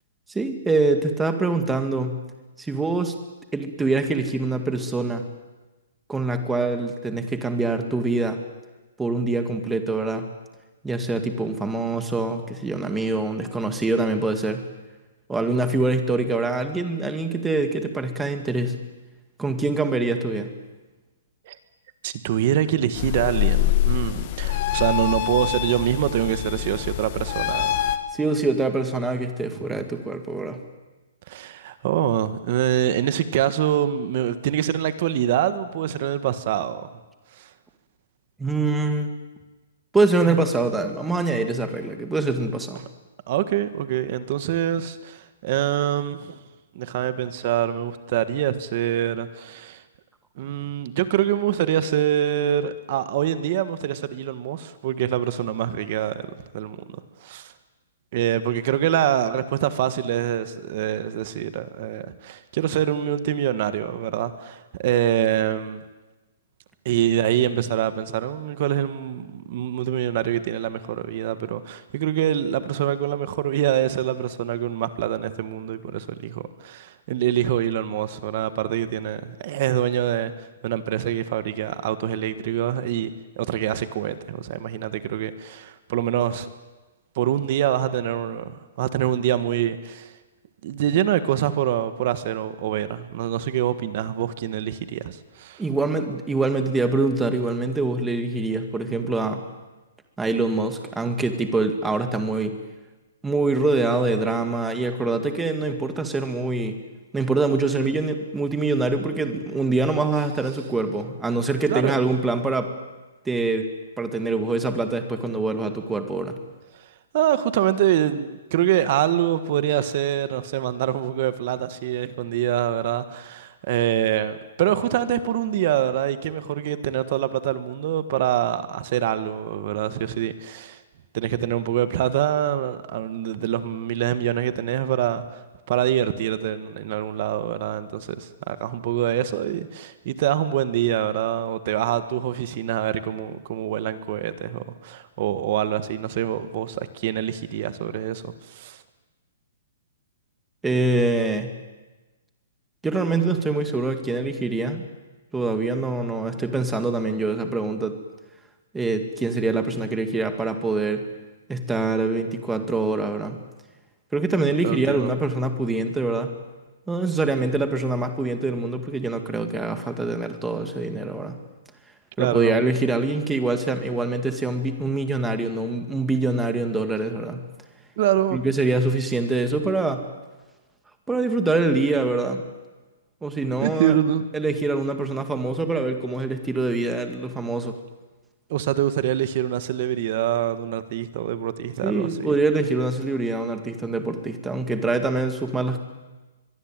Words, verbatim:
Sí, eh, te estaba preguntando, si vos el- tuvieras que elegir una persona con la cual tenés que cambiar tu vida por un día completo, ¿verdad? Ya sea tipo un famoso, qué sé yo, un amigo, un desconocido también puede ser, o alguna figura histórica, ¿verdad? Alguien, alguien que te, que te parezca de interés. ¿Con quién cambiarías tu vida? Si tuviera que elegir a alguien, mm, o sea, no, no puedo ser yo mismo, tengo que ser sí o sí otra persona. Sí o sí otra persona que esté fuera de tu cuerpo, ¿verdad? Oh, eh, en ese caso, me- ¿tiene que ser en la actualidad o puede ser en el pasado? Mm, puede ser en el pasado también. Vamos a añadir esa regla, que puede ser en el pasado. Ah, ok, ok, entonces, em, déjame pensar, me gustaría ser, mm, yo creo que me gustaría ser, ah, hoy en día me gustaría ser Elon Musk porque es la persona más rica del, del mundo. Eh, porque creo que la respuesta fácil es, es decir, eh, quiero ser un multimillonario, ¿verdad? Eh, y de ahí empezar a pensar "Mm, cuál es el mu- multimillonario que tiene la mejor vida, pero yo creo que la persona con la mejor vida debe ser la persona con más plata en este mundo y por eso elijo, el- elijo Elon Musk, ¿verdad? Aparte que tiene, es dueño de, de una empresa que fabrica autos eléctricos y otra que hace cohetes, o sea, imagínate, creo que por lo menos por un día vas a tener, un- vas a tener un día muy lle- lleno de cosas por, por hacer o, o ver. No, no sé qué opinás vos, quién elegirías. Igualmente, igualmente te iba a preguntar, igualmente vos le dirigirías, por ejemplo, a, a Elon Musk, aunque tipo él ahora está muy, muy rodeado de drama y acordate que no importa ser muy, no importa mucho ser millon- multimillonario porque un día nomás vas a estar en su cuerpo, a no ser que tengas Claro. algún plan para, te- para tener vos esa plata después cuando vuelvas a tu cuerpo, ¿verdad? Ah, justamente creo que algo podría ser, no sé, mandar un poco de plata así escondida, ¿verdad? Eh, pero justamente es por un día, ¿verdad? Y qué mejor que tener toda la plata del mundo para hacer algo, ¿verdad? Sí o sí, tenés que tener un poco de plata, ah, de de los miles de millones que tenés para, para divertirte en, en algún lado, ¿verdad? Entonces, hagas un poco de eso y, y te das un buen día, ¿verdad? O te vas a tus oficinas a ver cómo, cómo vuelan cohetes o, o, o algo así. No sé vo- vos a quién elegirías sobre eso. Eh, yo realmente no estoy muy seguro de quién elegiría, todavía no, no estoy pensando también yo esa pregunta. Eh, quién sería la persona que elegiría para poder estar veinticuatro horas, ¿verdad? Creo que también Claro, elegiría alguna entiendo. persona pudiente, ¿verdad? No necesariamente la persona más pudiente del mundo, porque yo no creo que haga falta tener todo ese dinero, ¿verdad? Pero podría Claro. elegir a alguien que igual sea, igualmente sea un, bi- un millonario, no un, un billonario en dólares, ¿verdad? Creo que Claro. sería suficiente eso para, para disfrutar el día, ¿verdad? O si Es no, cierto. elegir a alguna persona famosa para ver cómo es el estilo de vida de los famosos. O sea, ¿te gustaría elegir una celebridad, un artista o deportista, algo Sí, así? podría elegir una celebridad, un artista, un deportista, aunque trae también sus malas,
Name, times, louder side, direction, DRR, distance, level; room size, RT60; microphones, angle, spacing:
voice 1, 0.3-2.3 2.6-3.2 3.5-5.3 6.1-8.4 9.0-10.3 10.8-14.7 15.3-18.8 19.4-20.5 28.1-30.6 38.4-39.1 39.9-42.8 95.6-99.5 100.2-102.6 103.2-106.8 107.1-112.7 113.3-113.7 114.0-116.4 150.6-151.6 152.8-154.8 155.3-158.0 158.7-161.1 161.5-163.4 164.1-166.4 166.9-171.4 172.2-177.5 178.3-180.1 181.1-182.4 183.2-184.0 184.3-187.8 191.8-195.8, right 3 dB, 5° right, 6 dB, 2.1 m, -24 dB
voice 2, 22.0-27.9 31.3-36.9 37.4-37.5 43.3-46.4 46.7-49.8 50.4-56.1 56.5-57.5 58.1-65.8 66.8-80.3 80.6-86.5 87.1-90.1 90.6-95.6 111.7-112.0 117.1-130.8 131.1-135.4 135.7-148.8 164.6-165.1 172.2-172.5 178.0-178.4 183.6-184.3 188.5-192.4, right 11 dB, 40° right, 12 dB, 1.6 m, -25 dB
sound 1, 22.9-28.0, left 13 dB, 35° left, 1.9 m, -24 dB
23.5 x 23.0 x 9.0 m, 1.2 s
hypercardioid pair, 165°, 0 cm